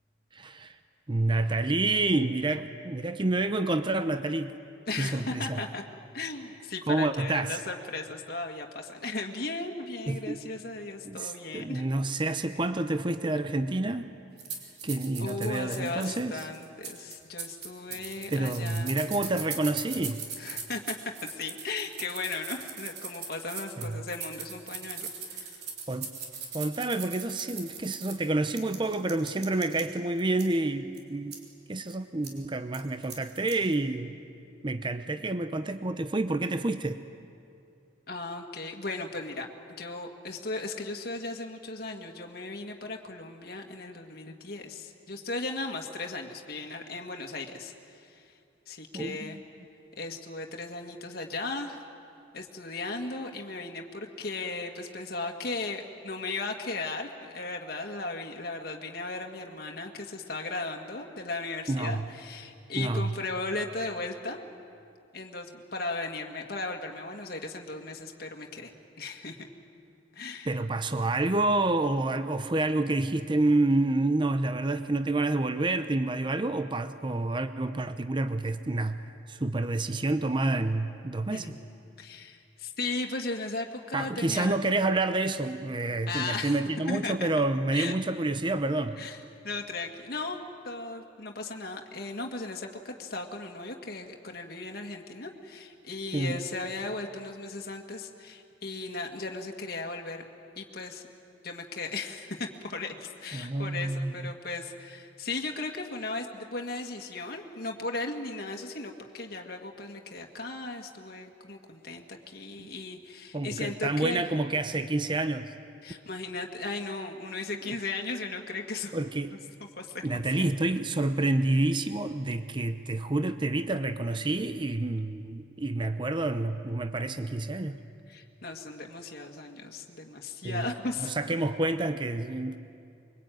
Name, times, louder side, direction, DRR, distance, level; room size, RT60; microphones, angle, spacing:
voice 1, 0.3-0.8 1.1-4.5 5.0-5.6 6.9-7.6 10.1-10.4 11.0-14.0 14.8-16.4 18.3-20.2 23.8-24.0 25.9-26.1 26.5-31.3 31.7-34.1 34.6-37.0 48.9-49.4 61.7-62.1 62.8-63.2 70.5-81.6 83.9-89.0 96.1-96.4 103.3-104.3 112.6-112.7 113.3-115.5 118.9-119.3 120.0-127.8 130.4-130.7 131.0-132.6, right 2 dB, 25° right, 10 dB, 0.7 m, -28 dB
voice 2, 4.9-5.8 6.1-11.9 15.2-19.0 20.4-21.0 21.2-25.6 38.1-39.5 39.8-48.3 48.7-49.4 50.0-51.8 52.3-64.4 65.1-69.5 70.1-70.6 81.3-81.6 82.0-84.6 86.1-86.6 86.9-87.3 87.7-87.9 89.0-89.2 89.4-100.2 100.6-101.0 101.4-114.3 115.8-119.0 119.8-120.4 128.1-131.1, left 3 dB, 55° left, 3 dB, 1.9 m, -36 dB
sound 1, 14.4-29.9 30.2-30.5 30.9-31.0 31.3-31.4 31.9-32.0 32.2-32.3 32.7-33.7, right 6 dB, 60° right, 3.7 m, -39 dB
24.5 x 23.0 x 9.2 m, 2.5 s
head